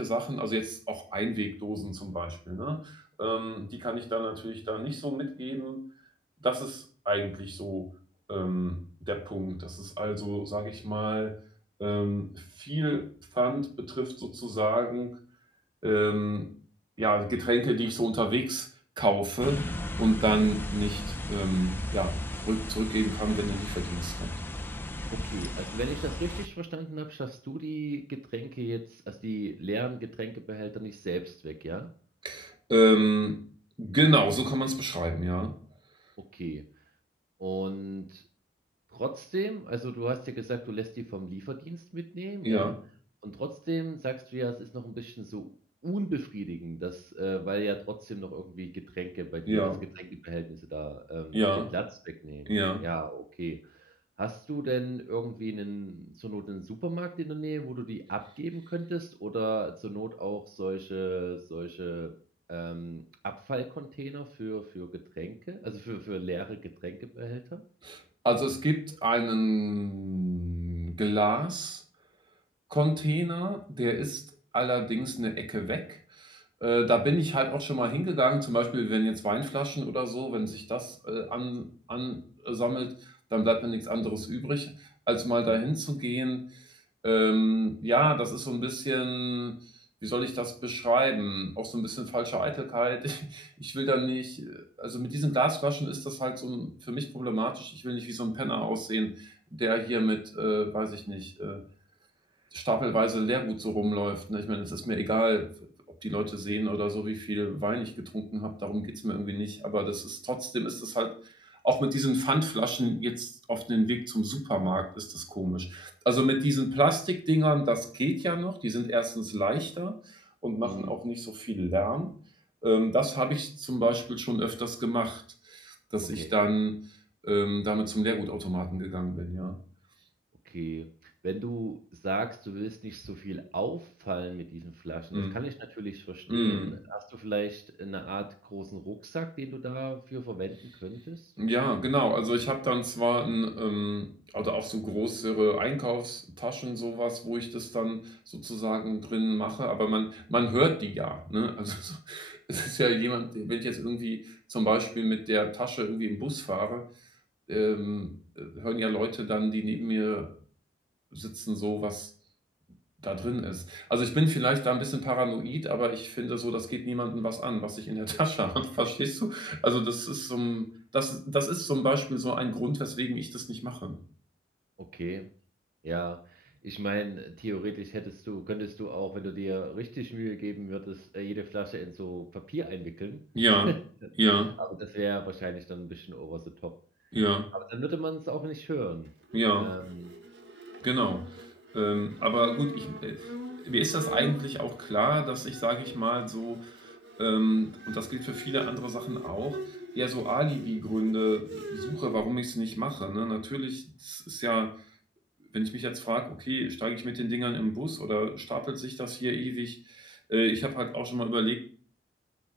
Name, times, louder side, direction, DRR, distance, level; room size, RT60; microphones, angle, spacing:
voice 1, 0.0-5.8 6.4-7.9 8.3-11.4 11.8-13.1 13.3-15.1 15.8-16.5 17.0-18.7 19.0-22.2 22.4-24.4 32.2-33.4 33.8-35.6 42.4-42.7 49.5-49.8 51.3-51.7 52.5-52.8 67.8-71.8 72.7-74.2 74.5-82.9 83.3-84.7 85.1-86.4 87.0-89.5 90.0-99.3 99.6-101.6 102.5-105.5 106.0-111.1 111.4-122.1 122.6-125.2 125.5-126.8 127.2-129.6 135.1-135.4 136.3-136.7 141.4-156.8 157.5-160.3 161.1-162.1 163.0-174.0 183.3-183.7 184.2-184.5 187.1-187.5 189.3-189.7 190.8-193.3 193.6-204.7 205.5-211.6, right 1 dB, 25° right, 6 dB, 1.5 m, -29 dB
sound 1, 19.4-26.5, left 1 dB, 15° left, 0.7 m, -35 dB
voice 2, 25.1-31.9 36.3-36.6 37.4-38.2 38.9-42.7 43.2-45.5 45.8-52.5 52.8-62.1 62.5-64.9 65.1-67.6 85.5-85.6 120.6-120.9 126.2-126.3 130.4-140.6 140.8-141.3 174.9-175.3 175.8-183.2 183.7-183.8 184.3-186.7 187.5-189.1 189.6-190.1, right 2 dB, 55° right, 7 dB, 0.8 m, -35 dB
Bowed string instrument, 189.2-202.2, right 2 dB, 80° right, 1.8 m, -42 dB
13.5 x 7.4 x 4.4 m, 0.43 s
head